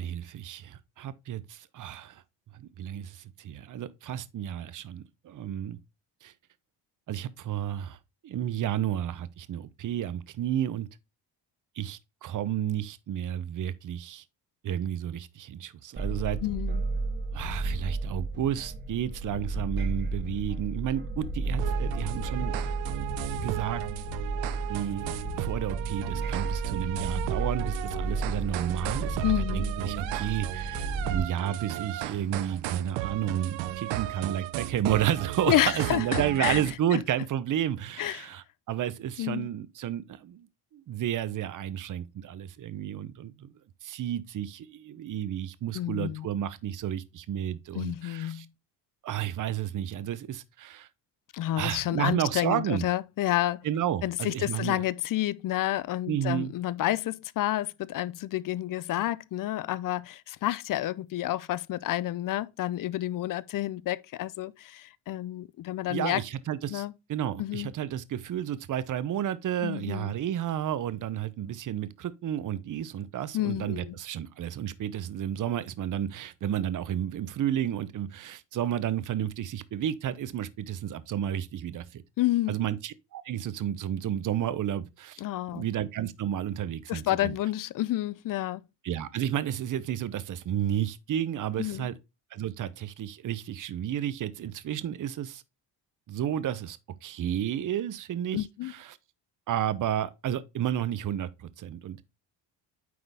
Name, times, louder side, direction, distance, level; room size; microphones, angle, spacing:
voice 1, 0.0-2.2 2.5-5.8 6.2-6.3 7.1-8.0 8.2-10.9 11.8-14.2 14.6-16.4 17.3-22.5 23.4-23.8 24.7-25.1 25.4-40.5 40.7-43.5 43.8-48.5 49.0-50.9 51.6-52.8 53.6-54.8 56.1-56.5 65.9-82.0 82.5-85.2 85.5-87.4 88.8-91.9 92.3-95.4 96.1-99.0 99.5-102.1, right 10 dB, 45° right, 0.8 m, -32 dB
sound 1, 16.0-31.2, right 2 dB, 25° right, 1.6 m, -33 dB
voice 2, 16.4-16.8 29.2-29.8 35.5-36.6 36.9-37.0 38.0-38.3 39.2-39.5 45.7-46.3 47.7-48.5 51.3-53.6 54.0-66.2 66.7-66.9 67.4-67.7 69.6-70.1 73.3-73.9 82.2-82.5 85.2-85.7 86.9-88.6 91.6-91.9 98.3-98.7, left 14 dB, 50° left, 0.5 m, -30 dB
sound 2, 21.6-36.7, right 15 dB, 90° right, 0.7 m, -35 dB
9.4 x 3.9 x 3.3 m
cardioid pair, 100°, 44 cm